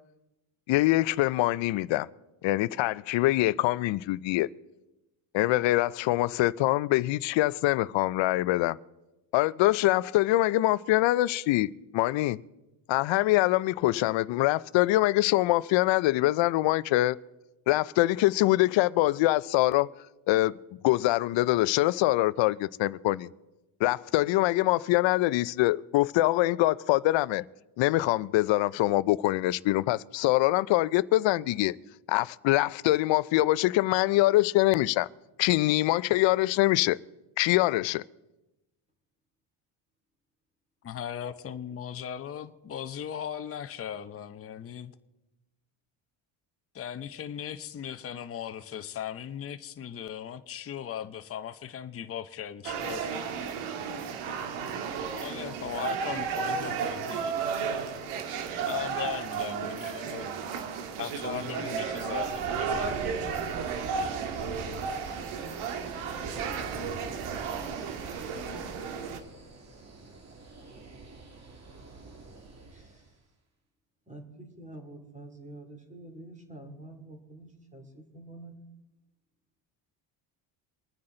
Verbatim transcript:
یه یک به مانی میدم، یعنی ترکیب یکام اینجوریه، یعنی به غیر از شما ستان به هیچ کس نمیخوام رأی بدم. آره داشت رفتاریو مگه مافیا نداشتی مانی؟ همین الان میکشمت. رفتاریو مگه شما مافیا نداری؟ بزن رو مایکت. رفتاری کسی بوده که بازی از سارا گذرونده داداش، چرا سارا رو تارگت نمی‌کنی؟ رفتاریو مگه مافیا نداری؟ گفته آقا این گادفادرمه نمیخوام بذارم شما بکنینش بیرون، پس سارا رو هم تارگت بزن دیگه. رفتاری مافیا باشه که من یارش که نمیشم، کی نیما که یارش نمیشه، کی یارشه؟ حقیقت ماجرا بازی رو حال نکردم، یعنی دنی که نکس میده، تن معارفه صمیم نکس میده، من چی رو باید بفهمم؟ فکرم گیواب کردی، چی کار کردی؟ حال نمیکنم، هر کار میکنید بکنید دیگه. من رای میدم دیگه، حتی من ببینیم یکی زد وقتی که ابوالفضل یادشه داره یه شهروند با خودش کثیف میکنه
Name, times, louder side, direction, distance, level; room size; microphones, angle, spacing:
voice 1, 0.7-2.1 2.4-4.5 5.3-8.8 9.3-12.4 12.9-17.2 17.7-19.9 20.3-20.6 20.8-23.3 23.8-27.4 27.8-31.8 32.1-35.1 35.4-37.0 37.4-38.0, left 17 dB, 65° left, 0.6 m, -24 dB
voice 2, 40.8-44.9 46.7-53.3 55.1-57.3 58.6-60.3 61.0-63.1, left 9 dB, 30° left, 0.7 m, -38 dB
sound 1, 52.6-69.2, right 6 dB, 85° right, 1.7 m, -33 dB
sound 2, 61.3-73.1, right 3 dB, 30° right, 2.0 m, -44 dB
voice 3, 72.7-73.2 74.1-78.6, right 2 dB, 15° right, 2.7 m, -47 dB
24.5 x 9.7 x 3.8 m
cardioid pair, 115°, 48 cm